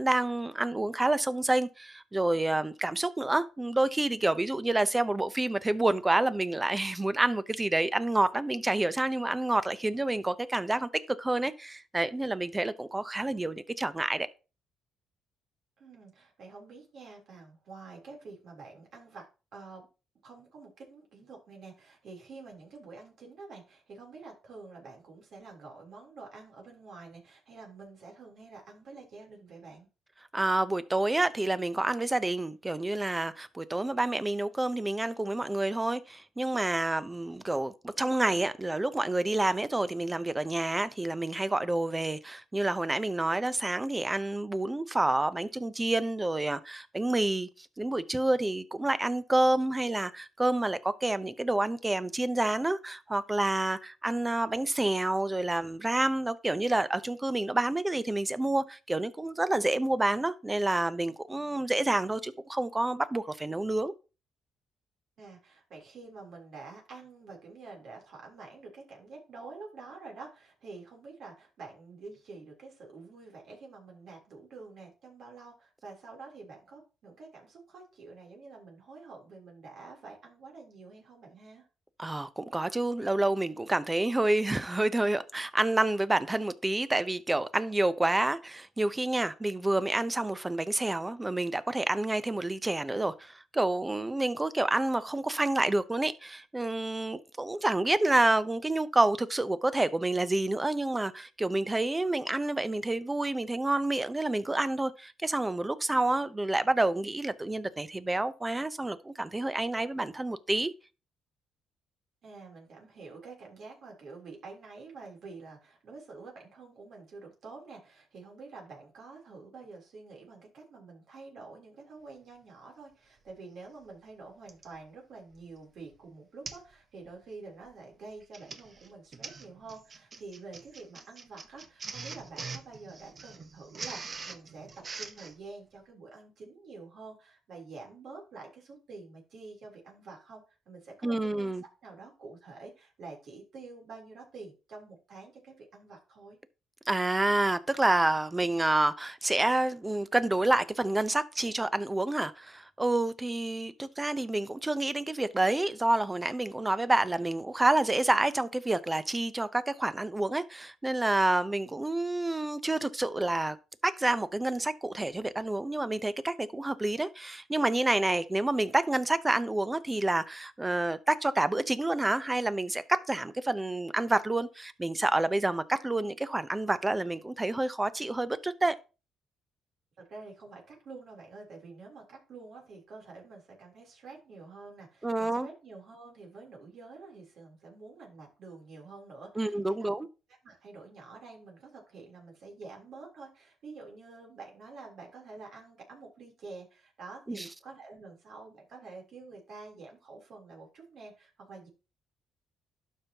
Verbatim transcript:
đang ăn uống khá là xông xênh, rồi, ờ, cảm xúc nữa. Ừm, đôi khi thì, kiểu, ví dụ như là xem một bộ phim mà thấy buồn quá là mình lại muốn ăn một cái gì đấy, ăn ngọt á, mình chả hiểu sao nhưng mà ăn ngọt lại khiến cho mình có cái cảm giác nó tích cực hơn ấy. Đấy, nên là mình thấy là cũng có khá là nhiều những cái trở ngại đấy. Ừm, vậy hông biết nha, và ngoài cái việc mà bạn ăn vặt, ờ, không có một cái đúng kỷ luật này nè, thì khi mà những cái buổi ăn chính á bạn, thì không biết là thường là bạn cũng sẽ là gọi món đồ ăn ở bên ngoài nè, hay là mình sẽ thường hay là ăn với lại gia đình vậy bạn? À, buổi tối á, thì là mình có ăn với gia đình, kiểu như là, buổi tối mà ba mẹ mình nấu cơm thì mình ăn cùng với mọi người thôi. Nhưng mà, ừm, kiểu, trong ngày á, là lúc mọi người đi làm hết rồi thì mình làm việc ở nhà á, thì là mình hay gọi đồ về. Như là hồi nãy mình nói đó, sáng thì ăn bún, phở, bánh chưng chiên, rồi, à, bánh mì. Đến buổi trưa thì cũng lại ăn cơm, hay là cơm mà lại có kèm những cái đồ ăn kèm chiên rán á, hoặc là ăn, a, bánh xèo, rồi là ram. Đó, kiểu như là, ở chung cư mình nó bán mấy cái gì thì mình sẽ mua, kiểu, nó cũng rất là dễ mua bán đó, nên là mình cũng dễ dàng thôi chứ cũng không có bắt buộc là phải nấu nướng. À, vậy khi mà mình đã ăn và, kiểu như là, đã thỏa mãn được cái cảm giác đói lúc đó rồi đó, thì không biết là bạn duy trì được cái sự vui vẻ khi mà mình nạp đủ đường nè, trong bao lâu? Và sau đó thì bạn có những cái cảm xúc khó chịu nào, giống như là mình hối hận vì mình đã phải ăn quá là nhiều hay không bạn ha? Ờ, cũng có chứ, lâu lâu mình cũng cảm thấy hơi hơi hơi ăn năn với bản thân một tí, tại vì, kiểu, ăn nhiều quá. Nhiều khi nha, mình vừa mới ăn xong một phần bánh xèo á, mà mình đã có thể ăn ngay thêm một ly chè nữa rồi. Kiểu, mình cứ, kiểu, ăn mà không có phanh lại được luôn ấy. Ừm, cũng chẳng biết là cái nhu cầu thực sự của cơ thể của mình là gì nữa, nhưng mà, kiểu, mình thấy mình ăn như vậy mình thấy vui, mình thấy ngon miệng, thế là mình cứ ăn thôi. Cái xong rồi một lúc sau á, rồi lại bắt đầu nghĩ là tự nhiên đợt này thấy béo quá, xong là cũng cảm thấy hơi áy náy với bản thân một tí. À, mình cảm hiểu cái cảm giác mà, kiểu, bị áy náy và vì là đối xử với bản thân của mình chưa được tốt nè. Thì hông biết là bạn có thử bao giờ suy nghĩ bằng cái cách mà mình thay đổi những cái thói quen nho nhỏ thôi? Tại vì nếu mà mình thay đổi hoàn toàn rất là nhiều việc cùng một lúc á, thì đôi khi là nó lại gây cho bản thân của mình stress nhiều hơn. Thì về cái việc mà ăn vặt á, không biết là bạn có bao giờ đã từng thử là mình sẽ tập trung thời gian cho cái bữa ăn chính nhiều hơn và giảm bớt lại cái số tiền mà chi cho việc ăn vặt không? Và mình sẽ có một cái ngân Ừm. sách nào đó cụ thể là chỉ tiêu bao nhiêu đó tiền trong một tháng cho cái việc ăn vặt thôi. À, tức là mình, ờ, sẽ, ừm, cân đối lại cái phần ngân sách chi cho ăn uống hả? Ừ, thì thực ra thì mình cũng chưa nghĩ đến cái việc đấy, do là hồi nãy mình cũng nói với bạn là mình cũng khá là dễ dãi trong cái việc là chi cho các cái khoản ăn uống ấy, nên là mình cũng chưa thực sự là tách ra một cái ngân sách cụ thể cho việc ăn uống, nhưng mà mình thấy cái cách này cũng hợp lý đấy. Nhưng mà như này này, nếu mà mình tách ngân sách ra ăn uống á, thì là, ờ, tách cho cả bữa chính luôn hả? Hay là mình sẽ cắt giảm cái phần ăn vặt luôn? Mình sợ là bây giờ mà cắt luôn những cái khoản ăn vặt á là mình cũng thấy hơi khó chịu, hơi bứt rứt đấy. Thực ra thì không phải cắt luôn đâu bạn ơi, tại vì nếu mà cắt luôn á thì cơ thể mình sẽ cảm thấy stress nhiều hơn nè, mà Ờ. stress nhiều hơn thì với nữ giới đó thì sườn sẽ muốn là nạp đường nhiều hơn nữa. Ừm, Nên đúng, là đúng. cái mặt thay đổi nhỏ ở đây mình có thực hiện là mình sẽ giảm bớt thôi. Ví dụ như bạn nói là bạn có thể là ăn cả một ly chè, đó, thì có thể lần sau bạn có thể kêu người ta giảm khẩu phần lại một chút nè, hoặc là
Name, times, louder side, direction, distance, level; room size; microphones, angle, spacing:
voice 1, 0.0-14.3 30.3-63.9 82.0-110.7 141.0-141.6 146.9-163.6 163.8-178.7 185.0-185.5 189.4-190.1 197.3-197.4, right 2 dB, 15° right, 0.7 m, -28 dB
voice 2, 15.8-19.3 19.5-19.9 20.2-29.9 65.2-81.7 112.2-141.5 141.8-146.4 180.0-189.9 190.3-201.7, right 4 dB, 65° right, 3.4 m, -48 dB
Printer, 123.3-123.4 124.5-124.8 125.3-125.6 125.8-126.0 126.5-126.7 127.1-127.3 128.1-135.4, right 4 dB, 45° right, 0.9 m, -43 dB
11.5 x 5.2 x 2.9 m
cardioid pair, 90°, 0 cm